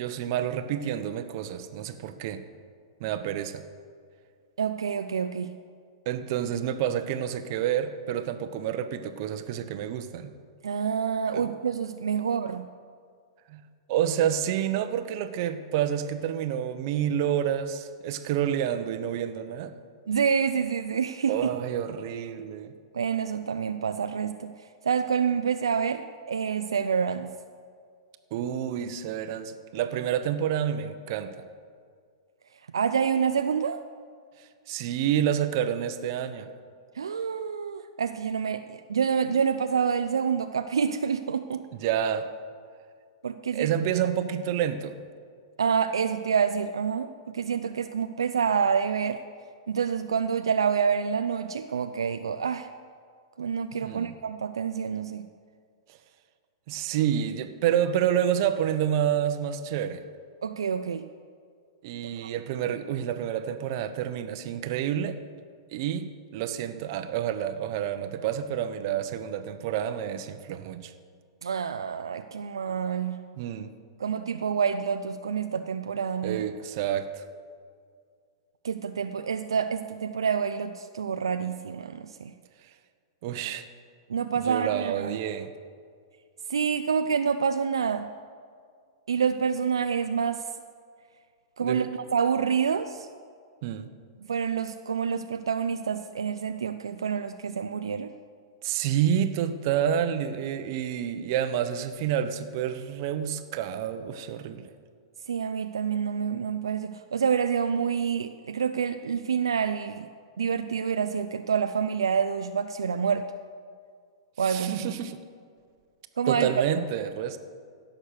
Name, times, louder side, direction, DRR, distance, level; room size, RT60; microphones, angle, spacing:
voice 1, 0.0-2.4 3.0-3.7 6.1-10.3 11.3-11.5 13.5-13.6 13.9-19.7 21.3-22.7 28.3-31.4 34.7-36.5 41.7-42.3 43.5-44.9 53.8-54.1 56.7-60.0 61.8-65.2 65.7-70.9 73.4-73.7 76.2-77.2 83.2-83.7 84.4-85.5 91.6-91.8 93.6-93.9 98.6-104.7 114.4-115.2 116.3-117.4, right 10 dB, 55° right, 10 dB, 1.0 m, -29 dB
voice 2, 4.6-5.5 10.6-12.7 20.1-21.5 22.9-24.5 24.8-27.3 32.7-33.8 37.0-41.6 43.2-43.7 45.6-49.2 49.7-52.7 53.4-55.2 60.4-61.1 62.2-62.3 71.4-73.2 74.0-76.4 78.6-82.3 84.1-85.2 86.5-88.1 89.1-90.5 91.6-93.1 94.3-98.1 105.3-110.1 110.4-113.3 114.4-114.9 116.2-116.5, right 6 dB, 85° right, 9 dB, 0.5 m, -27 dB
16.5 x 6.5 x 6.6 m, 2.1 s
hypercardioid pair, 115°, 2 cm